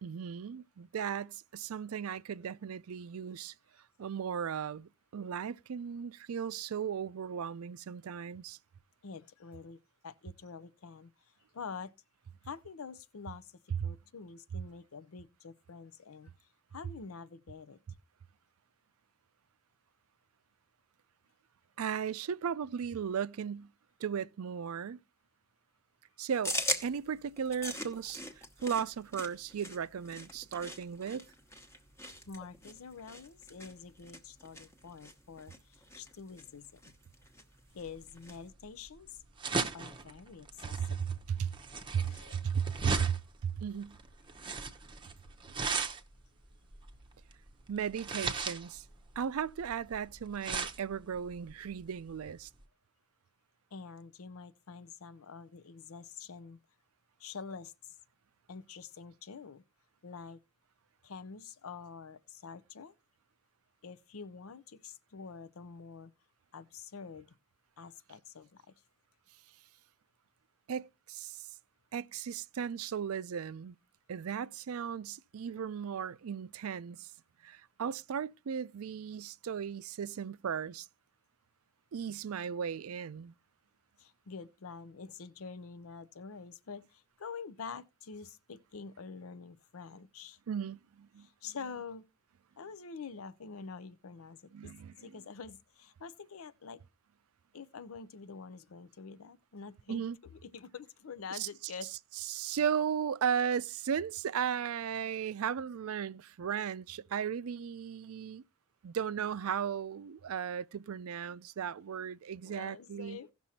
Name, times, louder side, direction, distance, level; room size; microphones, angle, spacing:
voice 1, 0.0-3.5 4.0-8.6 13.8-13.9 21.8-23.7 24.0-25.0 26.2-31.2 40.8-41.5 41.9-44.0 47.7-48.8 49.2-52.5 70.7-71.5 71.9-73.8 74.1-77.1 77.4-80.9 81.9-83.3 90.5-91.3 94.5-94.9 99.9-100.2 101.3-101.5 102.2-108.4 108.8-113.2, right 7 dB, 85° right, 0.4 m, -36 dB
voice 2, 9.0-9.8 10.0-11.1 11.5-11.9 12.4-13.5 13.8-16.3 16.7-17.8 32.3-35.5 35.9-36.9 37.7-39.1 39.7-41.0 42.0-42.4 53.7-56.6 57.2-57.7 58.5-59.6 60.0-60.4 61.0-62.9 63.8-66.1 66.5-67.3 67.8-68.6 84.0-90.4 91.2-92.0 92.6-94.7 95.0-96.8 97.5-101.9 112.4-113.3, left 5 dB, 80° left, 0.6 m, -46 dB
Eating Peppers, 26.4-38.5, left 1 dB, 15° left, 1.0 m, -42 dB
Paper Crunch, 37.8-52.6, right 4 dB, 25° right, 0.7 m, -38 dB
17.0 x 6.1 x 2.8 m
head